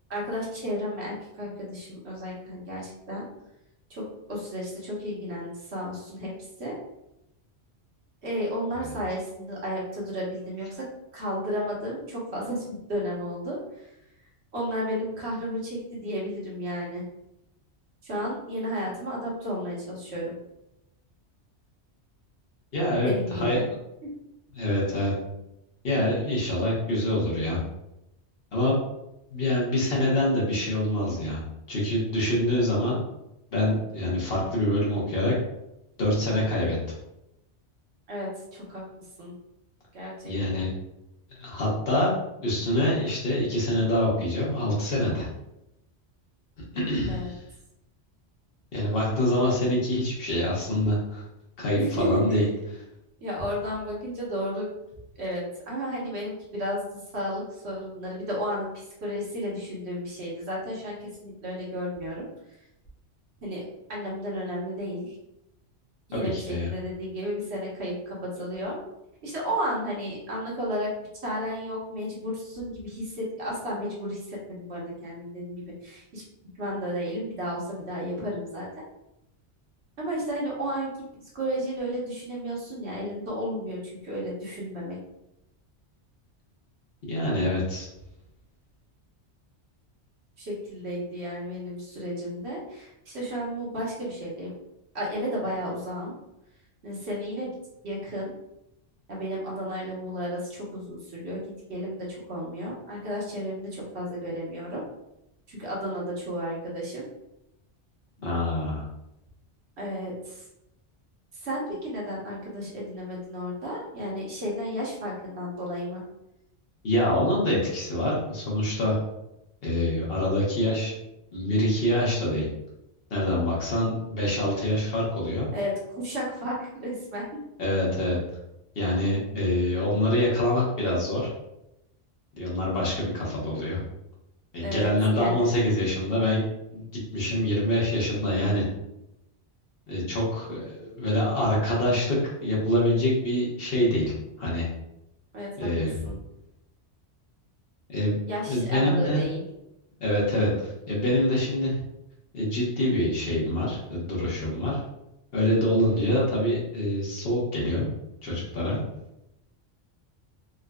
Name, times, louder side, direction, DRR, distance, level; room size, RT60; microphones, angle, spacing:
voice 1, 0.1-3.3 3.9-6.3 6.6-6.8 8.2-10.8 11.1-13.9 14.5-17.0 18.0-20.3 23.0-23.6 24.0-24.1 38.1-38.8 39.2-39.3 39.9-40.7 47.1-47.3 51.8-52.4 53.2-54.7 55.2-58.7 59.0-62.3 63.4-63.6 63.9-65.1 66.1-68.8 69.2-70.9 71.2-76.2 76.5-78.8 80.0-80.9 81.3-85.0 90.4-94.5 94.9-96.1 96.8-97.5 97.8-98.3 99.1-101.4 101.7-104.8 105.5-107.1 109.8-110.4 111.4-116.0 125.5-127.2 134.6-135.4 145.3-146.2 148.2-149.4 155.5-156.0, equal, 70° right, -4 dB, 1.3 m, -33 dB
voice 2, 22.7-23.6 24.5-25.1 25.8-27.6 28.5-28.7 29.3-31.4 31.7-33.0 33.5-35.3 36.0-36.8 40.2-40.7 41.4-42.1 42.4-45.3 46.7-47.4 48.7-51.2 51.6-52.5 66.1-66.7 87.1-87.9 108.2-108.8 116.8-119.0 119.6-120.9 121.3-122.5 123.1-125.5 127.6-128.2 128.7-131.3 132.4-133.8 134.5-136.4 136.7-138.7 139.9-144.1 144.4-144.7 145.6-145.9 147.9-148.2 148.5-149.2 150.0-151.8 152.3-154.8 155.3-157.9 158.2-158.8, left 1 dB, 60° left, -5 dB, 1.2 m, -25 dB
3.7 x 2.4 x 2.2 m, 0.86 s
omnidirectional pair, 1.2 m